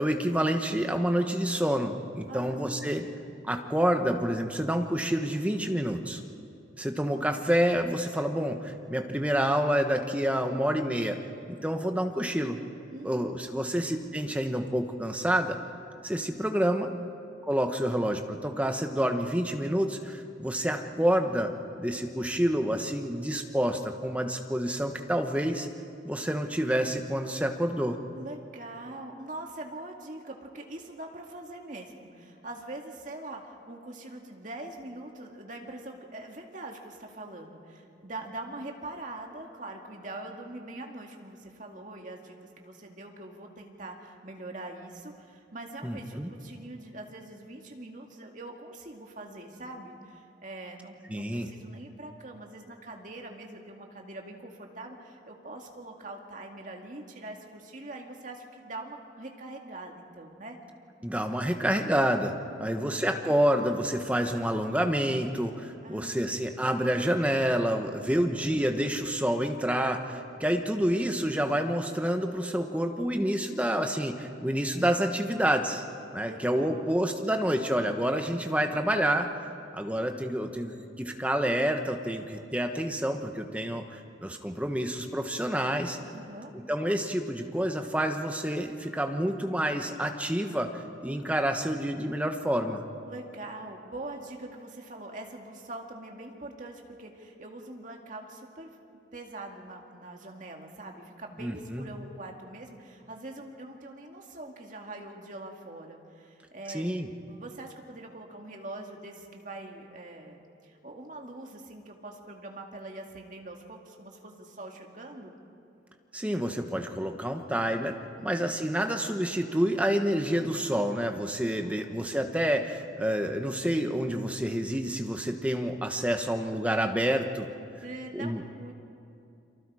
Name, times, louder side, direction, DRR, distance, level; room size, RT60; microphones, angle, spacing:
voice 1, 0.0-3.1 3.4-6.2 6.8-11.2 11.5-12.6 13.0-15.6 16.0-16.9 17.5-21.5 21.8-25.7 26.0-28.0 45.8-46.3 51.1-51.5 61.0-75.9 76.1-79.3 79.7-86.0 86.7-92.8 101.4-101.9 106.7-107.1 116.1-118.0 118.2-127.5 128.1-128.4, equal, 5° right, 5 dB, 1.1 m, -28 dB
voice 2, 2.3-3.2 12.9-13.4 28.1-60.6 62.6-63.0 65.8-66.4 76.2-76.9 86.1-86.5 93.0-98.8 99.1-106.9 107.3-115.4 118.2-118.5 121.5-122.1 127.8-128.7, right 2 dB, 45° right, 2 dB, 2.1 m, -43 dB
29.5 x 24.0 x 4.9 m, 2.6 s
head